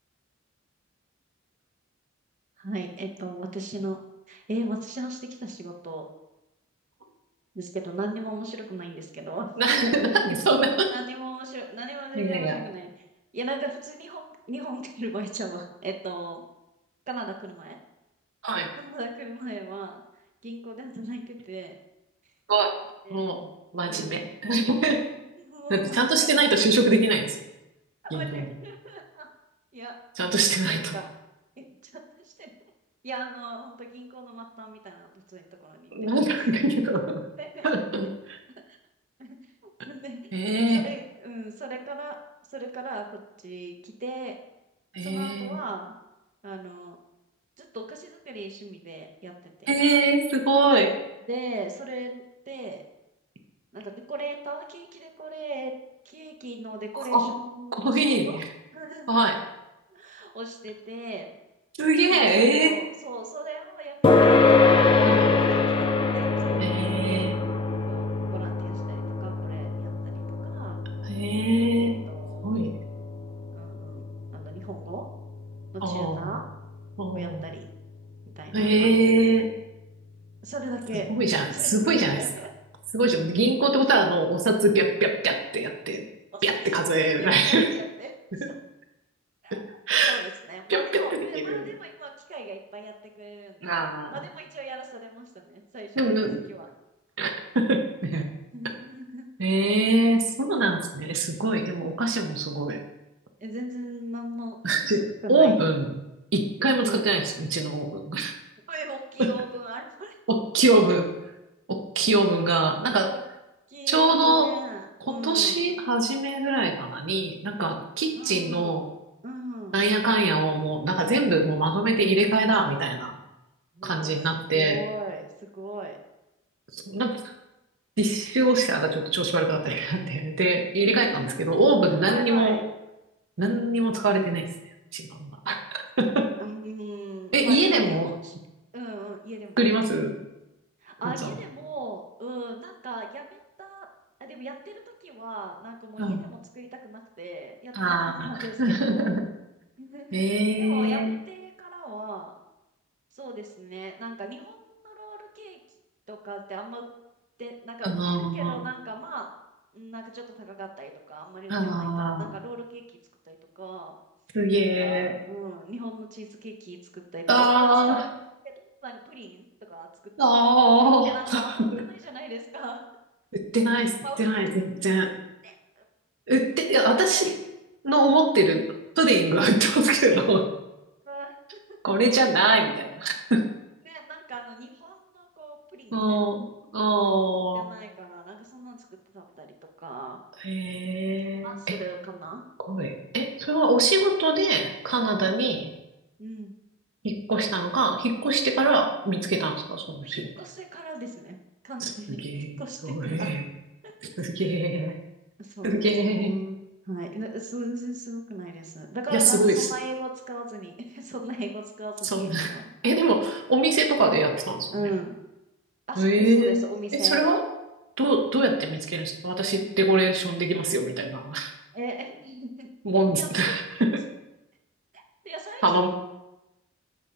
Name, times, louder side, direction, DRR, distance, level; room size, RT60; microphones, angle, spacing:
voice 1, 2.6-4.0 4.3-6.0 7.5-9.5 10.9-12.9 13.3-16.4 17.1-17.8 18.7-20.0 20.4-21.7 23.1-23.3 23.8-24.2 25.4-26.3 28.1-29.3 29.7-30.0 30.2-31.1 31.6-31.7 31.9-32.0 32.4-32.5 33.0-35.9 37.4-37.7 38.7-38.8 39.2-39.4 39.8-40.3 40.6-42.2 42.5-44.3 45.0-45.9 46.4-47.0 47.6-49.3 49.6-49.7 51.3-52.8 53.7-55.7 56.1-58.4 58.7-59.2 59.9-61.3 61.9-64.6 65.5-67.3 67.9-70.1 70.4-70.8 71.8-72.5 73.5-74.0 74.3-75.1 75.8-76.4 77.1-77.7 78.4-79.1 80.4-81.1 81.5-82.5 86.3-86.6 87.2-88.1 89.4-89.6 90.0-93.8 94.1-96.7 98.5-99.3 103.4-104.6 105.0-105.6 106.8-107.1 108.7-110.1 113.1-113.2 113.7-115.7 118.2-118.8 119.2-119.8 123.8-124.1 124.5-126.0 130.8-131.6 131.9-132.6 136.4-138.3 138.7-139.7 140.8-143.9 144.2-149.1 149.8-150.3 150.6-152.3 153.2-155.6 156.1-156.9 157.4-159.3 159.7-162.8 163.3-164.0 164.8-168.0 168.8-169.9 170.8-172.9 174.0-174.3 175.0-175.1 175.4-175.5 176.7-177.2 181.1-181.6 181.8-181.9 183.8-186.2 187.5-188.8 189.1-189.5 189.8-190.2 191.4-192.4 196.2-196.5 200.0-201.4 201.6-203.3 203.8-204.2 205.4-206.6 206.9-212.6 214.7-215.1 215.9-217.2 221.7-222.7 223.1-223.6 225.2-225.7, right 2 dB, 40° right, 4 dB, 0.7 m, -37 dB
voice 2, 9.6-10.9 12.1-12.6 18.4-18.7 22.5-22.8 23.1-25.1 25.7-27.4 28.1-28.5 30.2-31.0 35.9-37.2 37.6-38.4 40.3-40.8 44.9-45.6 49.7-51.0 57.1-57.3 57.8-58.5 59.1-59.4 61.8-62.8 65.0-65.3 66.6-67.4 71.0-72.0 72.4-72.7 75.8-76.4 77.0-77.5 78.5-79.5 81.1-82.2 82.9-86.0 86.4-87.7 89.5-89.6 89.9-90.2 90.7-91.7 93.6-94.2 96.0-96.4 97.2-98.3 99.4-102.8 104.6-105.9 106.3-108.4 109.2-109.3 110.3-111.1 111.7-113.1 113.9-114.6 115.0-118.9 119.7-123.1 123.8-124.8 126.7-127.2 128.0-132.6 133.4-134.5 134.9-136.3 137.3-138.1 139.6-140.2 141.0-141.3 146.0-146.2 147.8-149.3 150.1-151.1 157.8-158.6 161.5-162.3 164.3-165.1 167.3-168.1 170.2-171.4 171.7-171.8 173.3-173.9 174.2-175.2 176.3-177.4 177.8-178.6 179.0-180.4 181.8-183.4 185.9-186.5 186.7-187.6 190.4-191.8 192.7-195.7 197.0-200.3 201.8-203.4 204.2-204.9 205.6-206.3 209.1-209.7 212.1-212.5 212.8-214.7 216.0-216.6 216.9-217.4 218.0-221.5 222.8-224.0 225.6-225.9, right 2 dB, 70° right, 5 dB, 0.8 m, -23 dB
sound 1, 64.0-78.9, left 3 dB, 25° left, 0.4 m, -25 dB
7.4 x 5.5 x 3.7 m, 0.94 s
head